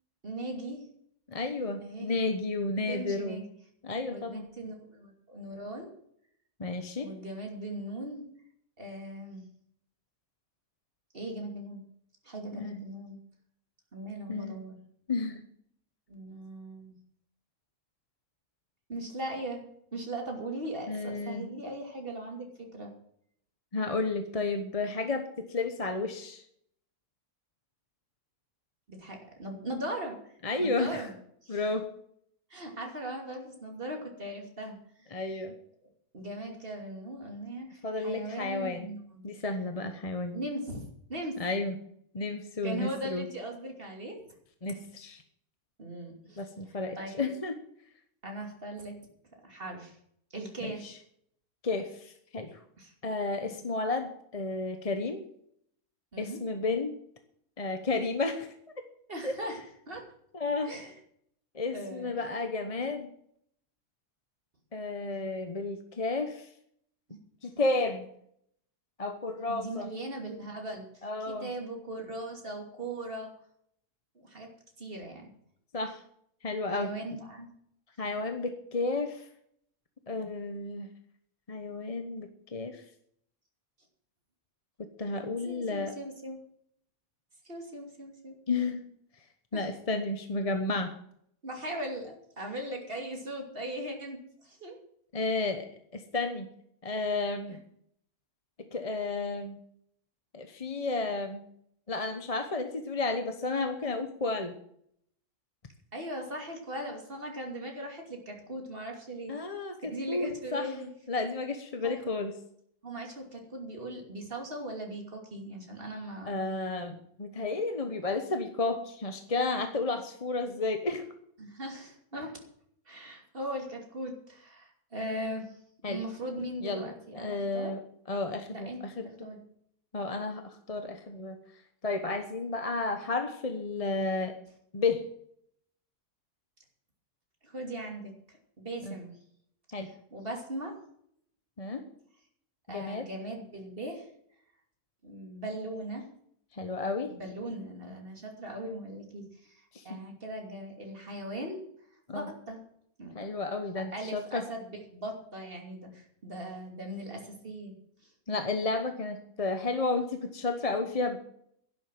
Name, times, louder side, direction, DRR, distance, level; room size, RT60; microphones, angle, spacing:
voice 1, 0.2-0.8 1.8-2.1 2.9-3.5 4.1-5.9 7.0-8.3 8.8-9.4 11.1-11.8 12.2-13.2 13.9-14.7 16.1-17.0 18.9-19.6 19.9-22.9 28.9-30.2 30.6-31.1 31.4-31.6 32.5-35.4 36.1-39.3 40.3-40.8 41.1-41.4 42.6-44.2 45.8-46.5 47.0-47.2 48.2-49.0 49.4-50.0 50.3-50.8 52.8-52.9 56.1-56.4 59.1-59.6 59.9-60.0 60.6-60.9 61.7-62.4 62.7-62.8 67.1-67.2 69.5-73.3 74.1-74.5 74.8-75.3 76.7-77.5 85.4-86.4 87.4-88.4 89.5-89.7 91.4-94.8 97.5-97.6 105.9-109.3 109.9-110.9 111.8-112.0 112.8-116.4 121.4-122.4 122.9-125.5 125.8-127.7 128.5-128.8 129.2-129.4 137.4-139.2 140.1-140.8 142.7-144.1 145.0-146.0 147.2-151.6 152.1-152.6 153.0-153.1 153.7-154.7 154.9-157.7, right 1 dB, 35° right, 2 dB, 2.9 m, -39 dB
voice 2, 1.3-3.4 3.8-4.5 6.6-7.1 12.6-12.8 14.3-14.6 15.1-15.4 20.9-21.5 23.7-26.4 30.4-31.1 31.5-31.9 35.1-35.5 37.8-38.9 39.2-40.3 41.4-41.7 42.1-43.2 44.6-45.2 46.4-47.5 50.6-51.0 51.6-52.6 53.0-55.2 56.2-57.0 57.6-58.5 59.2-59.3 60.3-60.7 61.5-63.1 64.7-66.5 67.4-68.1 69.0-69.9 71.0-71.5 75.7-76.0 76.4-76.9 78.0-79.3 80.1-80.9 81.5-82.8 85.0-85.9 88.5-88.8 89.5-90.9 95.1-96.5 96.8-97.6 98.6-99.6 100.3-101.4 101.9-104.5 109.3-110.7 111.1-112.3 116.2-121.0 125.8-126.0 126.6-126.9 127.1-127.8 128.1-129.3 129.9-131.4 131.8-134.3 134.7-135.0 138.8-138.9 139.7-139.9 141.6-141.8 142.7-143.1 146.5-147.1 149.7-150.0 152.1-152.3 153.1-154.4 158.3-161.2, left 3 dB, 25° left, 6 dB, 0.9 m, -32 dB
11.0 x 10.0 x 7.5 m, 0.68 s
omnidirectional pair, 1.7 m